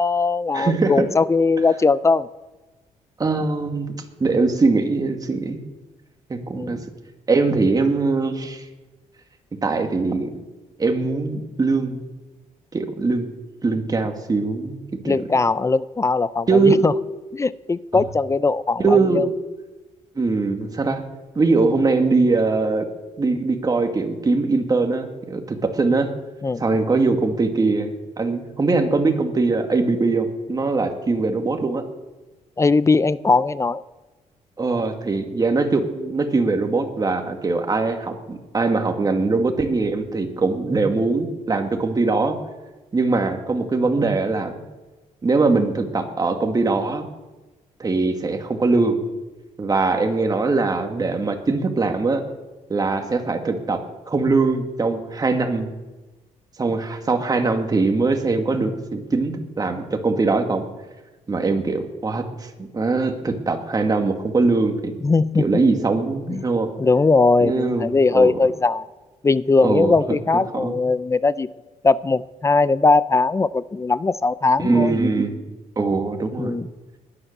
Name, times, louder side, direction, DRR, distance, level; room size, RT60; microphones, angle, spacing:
voice 1, 0.0-2.3 6.6-6.7 15.1-16.9 17.3-19.3 26.4-26.6 32.6-33.8 65.0-65.4 66.3-66.4 66.8-68.9 69.2-71.5 71.8-75.0 76.4-76.7, left 3 dB, 20° left, 17 dB, 0.5 m, -19 dB
voice 2, 0.5-1.1 3.2-3.9 4.2-5.6 6.3-6.9 7.3-8.6 9.6-10.4 10.8-12.0 12.7-13.3 13.6-14.8 15.0-15.2 16.5-16.8 17.9-18.0 18.8-19.3 20.2-21.0 21.4-22.9 23.2-26.1 26.6-31.8 34.6-42.4 42.9-44.6 45.2-47.1 47.8-49.0 49.6-52.2 52.7-55.7 56.6-60.6 61.3-64.9 65.4-66.7 67.4-68.4 69.6-70.0 70.5-70.8 74.6-75.4 75.8-76.6, right 3 dB, 30° right, 5 dB, 2.1 m, -21 dB
20.5 x 9.9 x 6.7 m, 1.2 s
cardioid pair, 105°, 14 cm